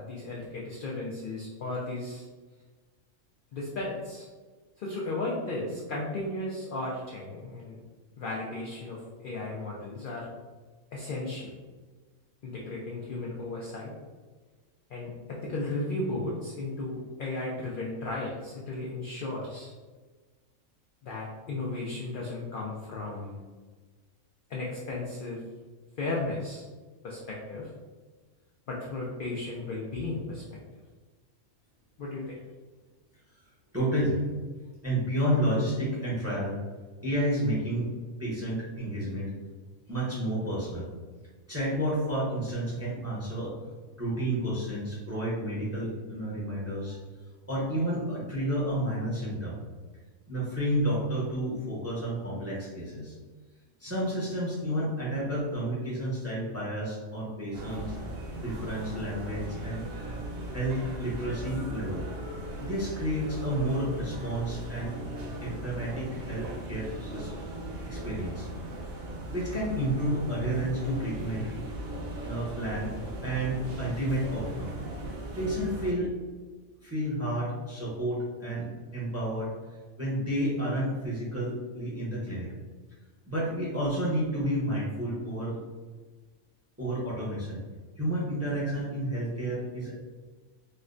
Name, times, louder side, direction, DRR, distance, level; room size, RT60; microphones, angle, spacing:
voice 1, 0.0-2.3 3.5-4.3 4.8-7.8 8.2-10.3 10.9-11.5 12.4-13.9 14.9-19.7 21.0-23.4 24.5-25.4 26.0-26.7 27.0-27.7 28.7-30.4 32.0-32.4, left 2 dB, 70° left, -3 dB, 0.5 m, -35 dB
voice 2, 33.7-34.2 34.8-36.6 37.0-37.9 38.2-39.3 39.9-40.9 41.5-43.5 44.0-47.0 47.5-49.6 50.3-53.2 53.8-57.9 58.4-59.8 60.5-62.0 62.6-64.9 65.4-67.3 67.8-68.5 69.3-71.5 72.2-72.9 73.2-74.7 75.4-76.1 76.8-79.5 80.0-82.5 83.3-85.6 86.8-87.6 88.0-90.0, right 1 dB, 15° right, -6 dB, 0.6 m, -30 dB
sound 1, 57.5-75.9, right 1 dB, 60° right, 0.7 m, -38 dB
4.2 x 2.1 x 2.4 m, 1.4 s
omnidirectional pair, 1.4 m